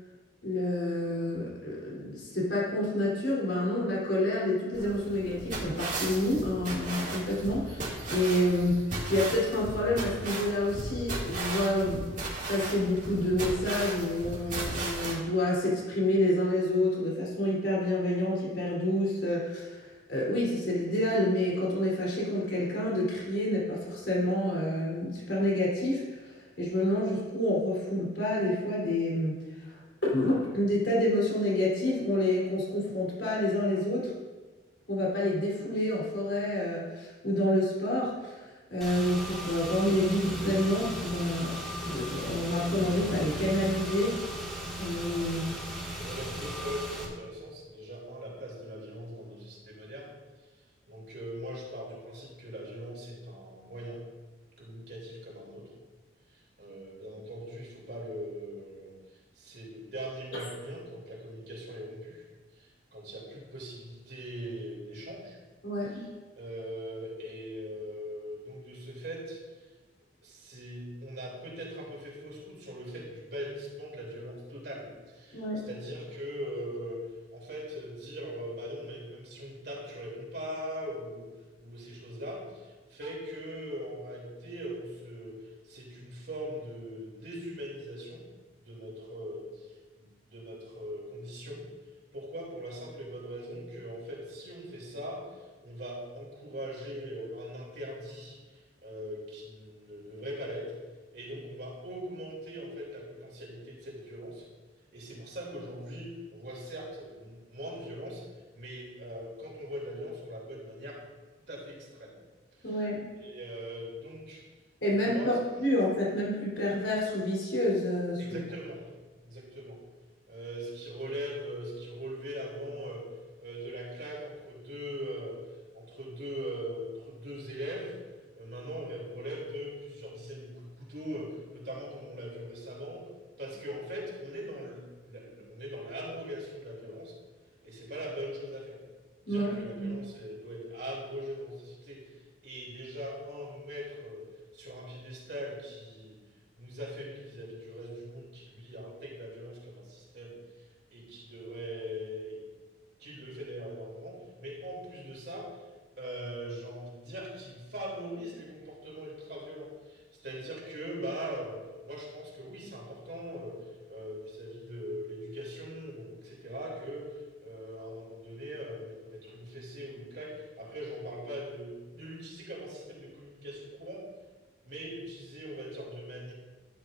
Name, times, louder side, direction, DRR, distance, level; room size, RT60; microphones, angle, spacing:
voice 1, 0.4-12.0 12.5-29.4 29.7-29.8 30.1-34.1 34.9-38.4 38.7-44.2 44.8-45.6 65.6-66.1 75.3-75.6 112.6-113.1 114.8-118.4 139.3-140.0, left 1 dB, 70° left, -5 dB, 3.8 m, -28 dB
walking in beach sand, 4.7-15.1, right 2 dB, 45° right, 2.4 m, -36 dB
Car / Engine, 38.8-47.1, equal, ahead, 2.7 m, -36 dB
voice 2, 45.2-50.1 50.9-54.0 54.6-55.7 56.3-58.9 59.3-65.4 65.9-66.1 66.4-69.4 70.2-77.0 77.3-81.3 81.6-88.3 88.6-89.7 89.9-91.6 92.1-100.8 101.1-104.5 104.9-108.2 108.5-111.0 111.5-112.2 112.5-112.9 113.2-114.4 114.9-115.4 118.2-118.9 119.2-119.8 120.3-123.1 123.4-125.4 125.7-128.0 128.3-133.0 133.4-137.1 137.6-138.8 139.2-144.3 144.5-146.2 146.6-152.4 153.0-155.5 156.0-163.6 163.9-174.1 174.6-176.3, equal, 60° right, -3 dB, 3.3 m, -41 dB
13.0 x 12.5 x 2.7 m, 1.3 s
head